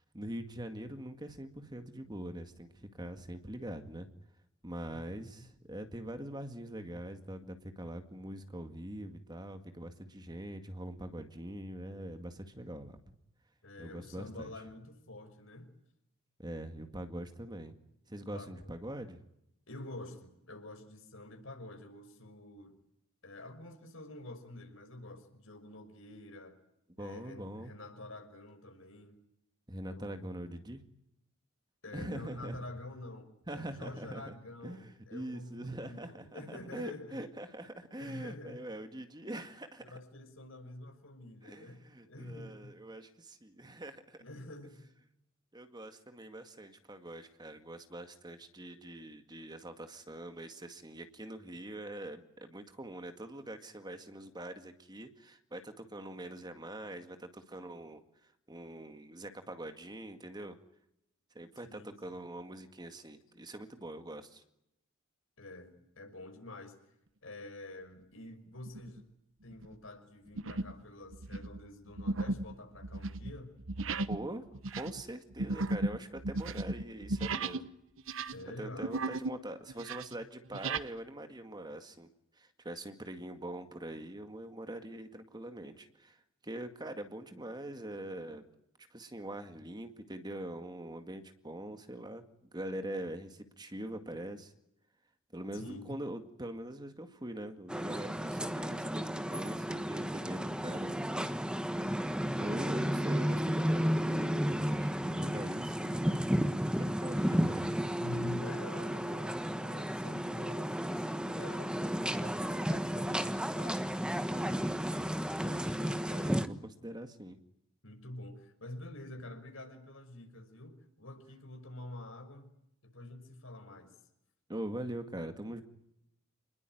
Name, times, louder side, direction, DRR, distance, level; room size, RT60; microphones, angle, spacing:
voice 1, 0.1-4.1 4.6-13.0 13.8-14.5 16.4-17.7 18.1-19.2 27.0-27.8 29.7-30.8 31.9-32.6 33.5-34.3 34.6-40.0 41.4-44.2 45.5-58.0 58.5-60.6 61.3-64.4 74.1-74.4 74.8-77.7 78.6-82.1 82.4-88.5 88.9-92.2 92.5-94.5 95.3-101.3 102.4-106.3 106.8-107.9 115.4-117.4 124.5-125.6, right 1 dB, 20° right, 7 dB, 2.0 m, -43 dB
voice 2, 13.6-15.7 18.3-18.7 19.7-22.8 23.2-26.6 27.0-29.2 29.9-30.2 31.8-37.2 38.0-38.7 39.8-42.7 44.2-44.9 61.6-62.2 65.4-66.8 67.2-69.1 69.4-73.5 78.3-79.1 95.5-96.0 108.0-113.8 114.2-114.6 117.8-122.5 122.8-123.9, left 2 dB, 70° left, 6 dB, 6.0 m, -47 dB
sound 1, 68.7-69.0 69.5-69.7 70.4-70.8 71.1-77.7 78.0-79.4 79.7-80.9, right 2 dB, 70° right, 1.1 m, -36 dB
sound 2, 97.7-116.5, equal, 5° right, 1.4 m, -33 dB
28.5 x 20.5 x 9.3 m, 0.79 s
head